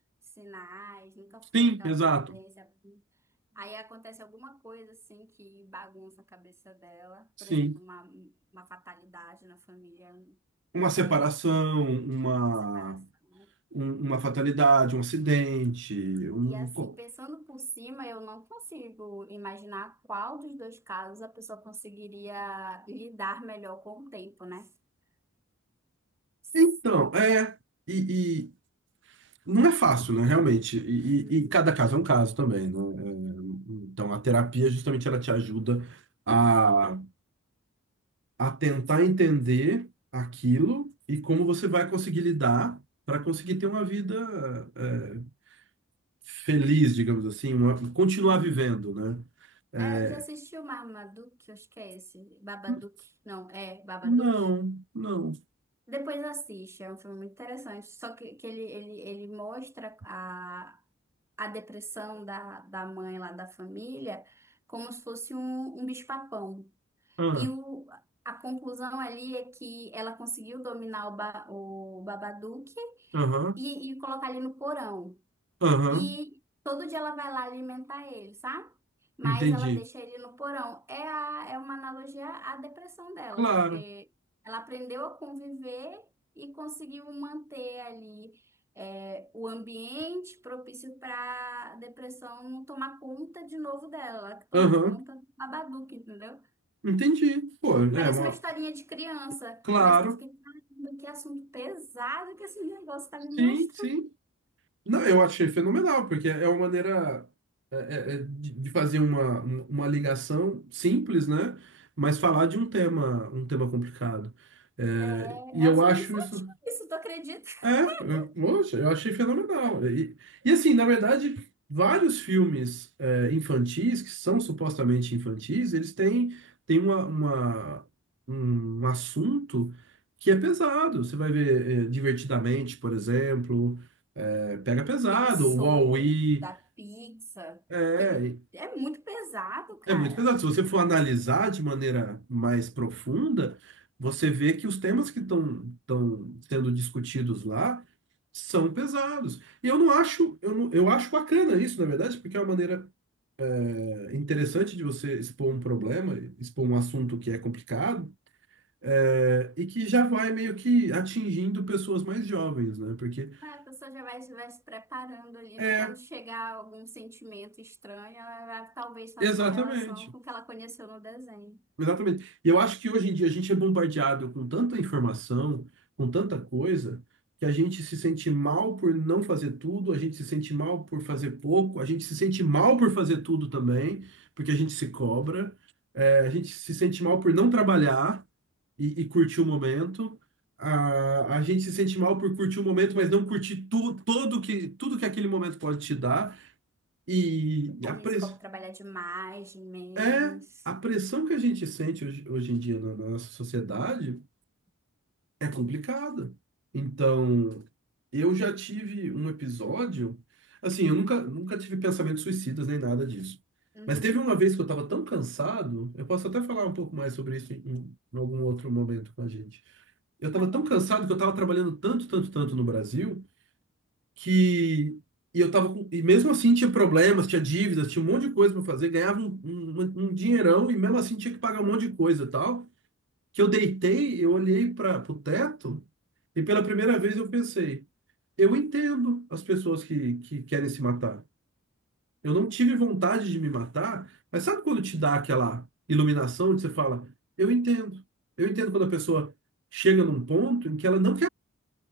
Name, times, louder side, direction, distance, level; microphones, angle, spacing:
voice 1, 0.4-3.0 3.5-10.4 10.9-11.3 12.7-13.0 13.3-13.5 16.5-24.7 31.2-31.6 49.8-53.0 53.3-54.3 55.9-60.8 61.4-66.7 67.1-73.2 73.6-75.2 75.9-76.4 76.7-78.7 79.2-83.5 83.7-84.0 84.4-86.1 86.4-88.4 88.8-96.5 98.0-104.0 115.0-118.3 119.6-119.8 135.1-136.2 136.4-137.6 138.0-138.2 138.5-140.2 163.4-171.6 197.8-200.4 213.7-214.2 220.4-220.7, right 2 dB, 10° right, 1.9 m, -40 dB
voice 2, 1.5-2.4 7.4-7.8 10.7-13.0 13.7-16.9 26.5-27.6 27.9-28.5 29.5-36.0 36.3-37.1 38.4-39.9 40.1-42.8 43.1-45.3 46.3-49.2 49.7-50.2 52.7-52.8 54.0-55.4 67.2-67.5 73.1-73.6 75.6-76.1 79.2-79.8 83.4-83.8 94.5-95.0 96.8-98.3 99.7-100.2 103.4-104.1 104.9-107.3 107.7-111.7 112.0-114.3 114.8-116.5 117.6-121.4 121.7-127.8 128.3-129.8 130.2-133.8 134.2-136.5 137.7-138.4 139.9-143.7 144.0-147.8 148.3-152.9 153.4-158.1 158.8-163.4 165.6-166.0 169.2-170.1 171.8-175.7 176.0-177.0 177.4-185.5 185.9-188.2 188.8-190.2 190.6-196.5 197.1-198.3 200.0-200.4 200.7-204.2 205.4-206.3 206.7-207.6 208.1-210.2 210.6-213.4 213.9-219.5 220.2-223.2 224.2-225.0 225.3-232.7 233.3-235.8 236.4-237.8 238.4-241.2 242.2-247.1 247.4-248.0 248.4-249.3 249.7-251.3, right 3 dB, 55° right, 0.8 m, -26 dB
head